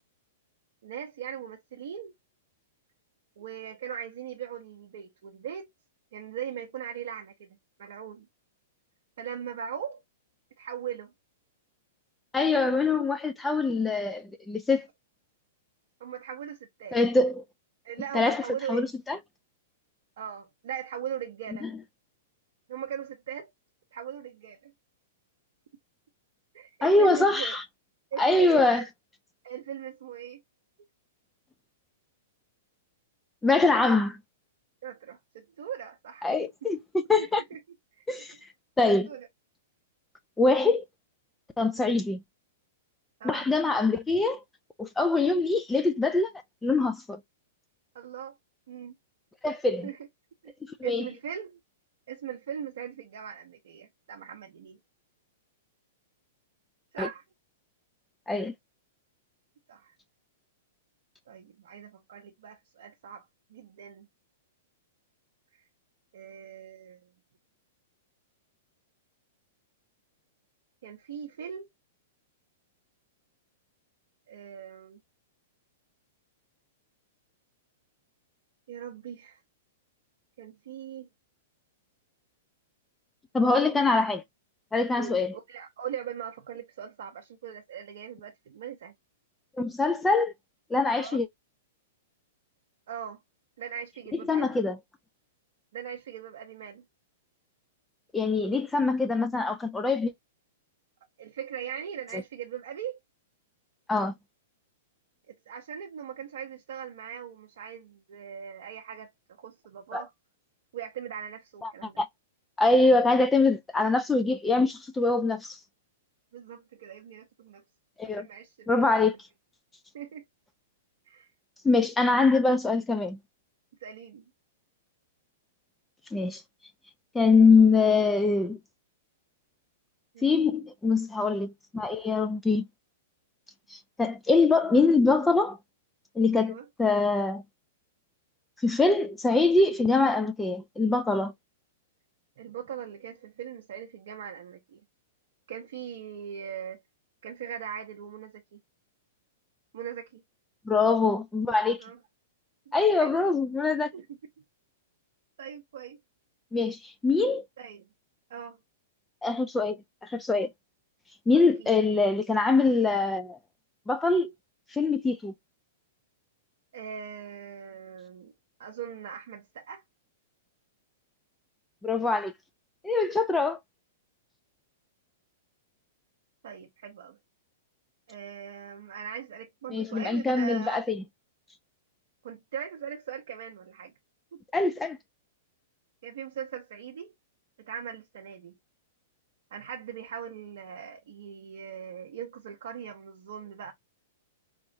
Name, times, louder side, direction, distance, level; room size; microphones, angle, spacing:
voice 1, 0.8-2.1 3.4-5.7 6.1-8.3 9.2-10.0 10.6-11.1 16.0-17.0 17.8-18.8 20.2-21.7 22.7-23.5 23.9-24.7 26.5-27.6 28.1-28.9 29.4-30.4 34.8-36.3 37.2-37.6 37.9-38.0 38.8-39.3 41.7-42.0 43.2-43.5 47.9-48.3 48.7-48.9 49.8-50.0 50.4-50.5 50.8-51.6 52.1-54.8 56.9-57.2 59.7-59.9 61.3-64.1 65.5-65.6 66.1-67.0 70.8-71.7 74.3-75.0 78.7-79.4 80.4-81.1 85.0-88.9 91.0-91.2 92.9-93.2 93.6-94.5 95.7-96.8 101.2-103.0 105.3-109.1 109.4-110.1 110.7-112.0 116.3-117.6 118.0-119.0 119.9-120.2 121.1-121.3 123.8-124.3 130.1-130.3 136.4-136.6 142.4-144.8 145.5-146.8 147.2-148.6 149.7-150.2 151.8-152.0 152.7-153.3 153.9-154.1 155.4-156.0 157.6-157.8 158.3-158.6 161.3-161.7 166.7-168.3 168.6-169.8 176.4-177.2 178.1-180.9 182.2-183.9 184.3-184.4 186.0-187.1 187.6-188.5 189.5-193.7, right 9 dB, 65° right, 0.7 m, -40 dB
voice 2, 12.3-14.9 16.9-17.4 18.1-18.4 18.7-19.2 21.6-21.7 26.8-27.6 28.2-28.8 33.4-34.2 36.2-37.4 38.1-38.4 38.8-39.1 40.4-40.8 41.6-42.2 43.2-44.4 44.8-46.3 46.6-47.2 49.4-49.9 50.8-51.0 57.0-57.1 58.3-58.5 83.3-84.2 84.7-85.3 89.6-90.3 90.7-91.3 94.3-94.8 98.1-100.1 103.9-104.1 109.9-110.0 111.6-111.7 112.0-112.1 112.6-115.6 118.0-118.2 118.7-119.1 121.6-123.2 126.1-126.4 127.1-128.6 130.2-132.6 133.7-135.6 136.2-137.4 138.6-141.3 150.7-151.8 152.7-153.9 156.5-157.4 159.2-160.5 161.3-163.4 163.9-164.3 164.7-165.3 171.8-172.3 172.8-173.6 179.7-181.0 184.5-185.0, left 3 dB, 10° left, 0.4 m, -24 dB
3.3 x 2.9 x 2.6 m
hypercardioid pair, 110°, 0 cm